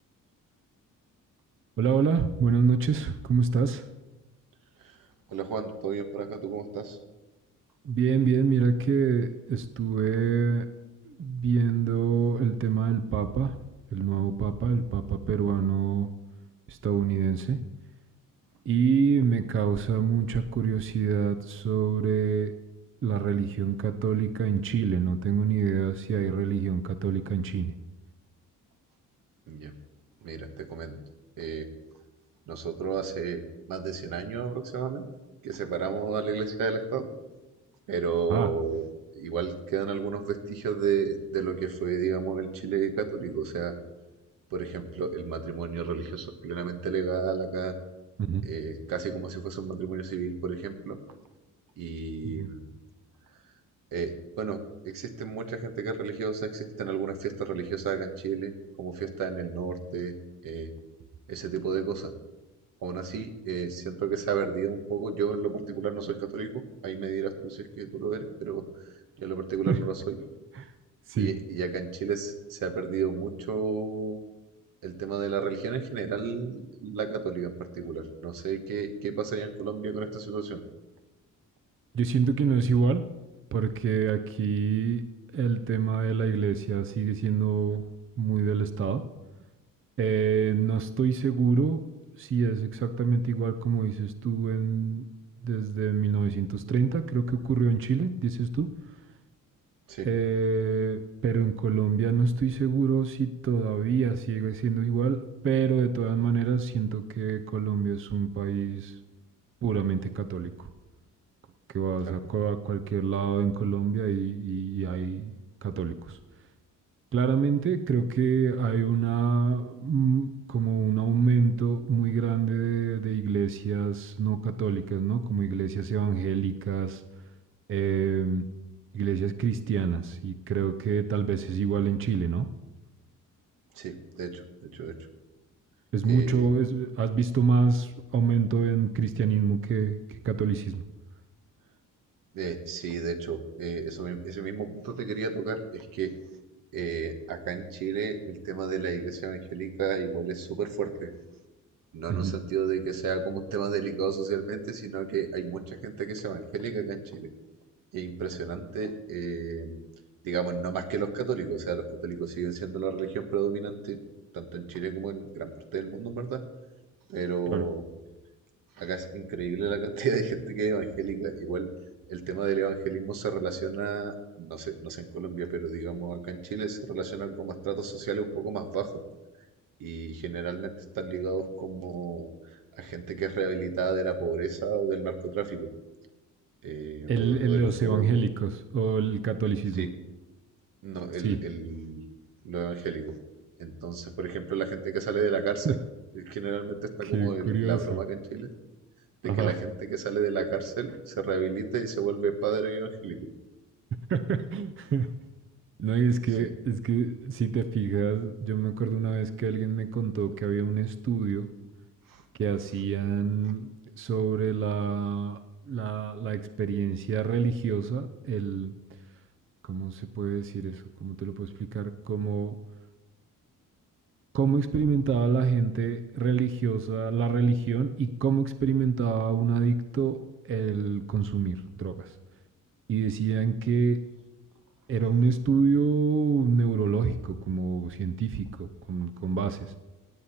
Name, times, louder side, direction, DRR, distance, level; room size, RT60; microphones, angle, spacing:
voice 1, 1.8-3.8 7.8-10.7 11.1-13.6 13.9-16.1 16.7-17.6 18.7-22.5 23.0-27.7 38.3-38.5 48.3-48.4 52.2-52.5 69.7-69.8 70.5-70.7 71.1-71.3 81.9-83.1 83.5-85.0 85.3-87.8 88.2-89.0 90.0-91.8 92.2-95.0 95.4-98.7 100.0-109.0 109.6-110.7 111.7-115.3 115.6-116.2 117.1-127.0 127.7-128.5 128.9-132.5 135.9-140.8 152.1-152.3 167.5-167.6 187.1-189.9 191.2-191.4 195.6-195.7 197.0-198.0 199.2-199.5 204.1-205.1 205.8-211.5 212.4-215.4 215.7-218.7 219.6-222.5 224.3-230.2 230.4-232.1 232.9-234.0 234.9-239.8, right 6 dB, 40° right, 10 dB, 0.6 m, -26 dB
voice 2, 5.3-7.0 29.5-29.7 30.2-31.0 31.4-31.7 32.5-33.4 33.7-35.0 35.4-37.1 37.9-38.8 39.1-43.7 44.5-47.7 48.4-51.0 51.8-52.6 53.9-58.5 58.8-60.1 60.4-60.7 61.3-62.1 62.8-68.6 69.2-70.2 71.1-74.2 74.8-80.6 99.9-100.1 112.1-112.2 133.7-134.9 136.1-136.5 142.3-146.1 146.7-151.1 151.9-157.3 157.9-159.8 160.2-164.0 164.3-166.4 167.1-167.8 168.8-171.7 172.1-178.9 179.8-182.3 182.7-185.7 186.6-188.2 189.8-189.9 190.8-192.0 192.4-193.1 193.6-195.7 196.1-198.5 199.2-203.3 206.4-206.5 212.1-212.2, right 6 dB, 80° right, 7 dB, 1.5 m, -32 dB
17.5 x 8.5 x 4.3 m, 1.1 s
cardioid pair, 130°, 33 cm